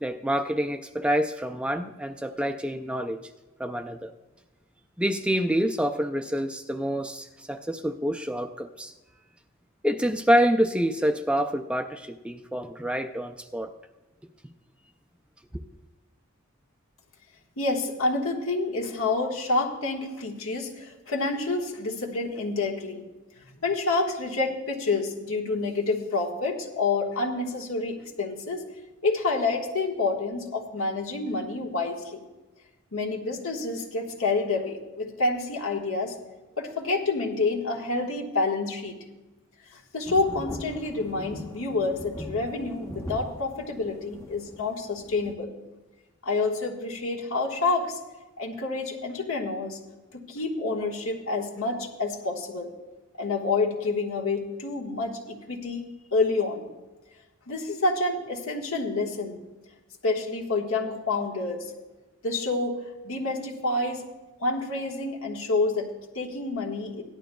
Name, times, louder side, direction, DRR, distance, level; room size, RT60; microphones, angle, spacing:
voice 1, 0.0-3.2 3.6-4.1 5.0-8.9 9.8-13.7, equal, 5° right, 7 dB, 0.3 m, -27 dB
voice 2, 17.6-23.0 23.6-28.6 29.0-32.2 32.9-36.2 36.6-39.0 39.7-45.6 46.2-48.0 48.4-49.8 50.1-52.7 53.2-56.7 57.5-59.4 60.0-61.7 62.2-64.0 64.4-67.0, left 3 dB, 75° left, 0 dB, 1.5 m, -28 dB
sound 1, 40.0-45.3, equal, 15° left, 0.7 m, -41 dB
17.5 x 11.5 x 2.3 m, 1.1 s
head